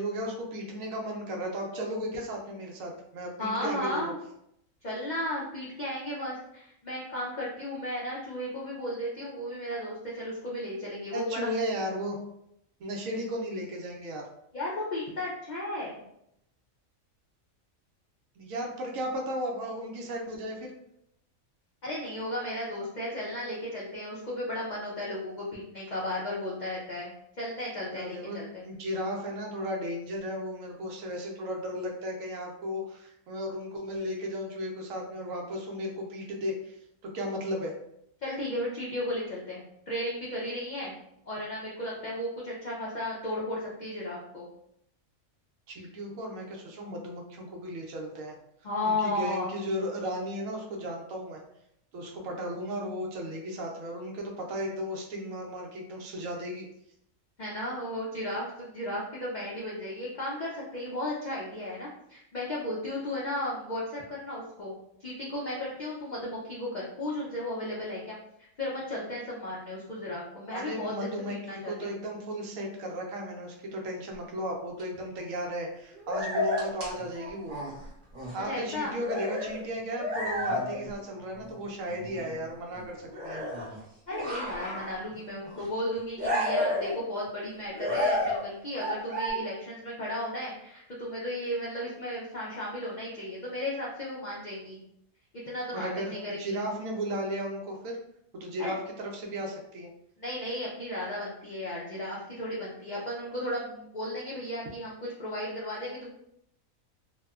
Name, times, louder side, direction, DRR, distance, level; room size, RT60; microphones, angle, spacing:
voice 1, 0.0-4.1 11.1-12.2 12.8-14.3 18.4-20.7 27.8-36.8 37.0-37.7 45.7-48.4 48.8-51.4 51.9-56.7 70.5-77.6 78.3-83.5 95.7-98.0 98.3-99.9, equal, 75° right, 0 dB, 1.0 m, -35 dB
voice 2, 3.4-4.2 4.8-11.5 14.5-16.0 21.8-28.6 38.2-40.9 41.2-44.4 48.6-49.6 57.4-64.7 65.0-71.9 78.4-79.0 84.1-94.8 95.3-96.6 98.6-98.7 100.2-106.1, left 1 dB, 70° left, -6 dB, 0.4 m, -34 dB
sound 1, 74.8-74.9 75.9-77.8 78.1-78.4 78.9-79.6 80.0-80.9 81.2-81.6 81.9-82.5 82.7-82.8 83.1-83.8 84.1-85.2 85.4-85.7 86.0-87.0 87.7-88.4 88.7-89.3, left 1 dB, 40° right, 1.0 m, -31 dB
2.9 x 2.1 x 2.3 m, 0.77 s
omnidirectional pair, 1.4 m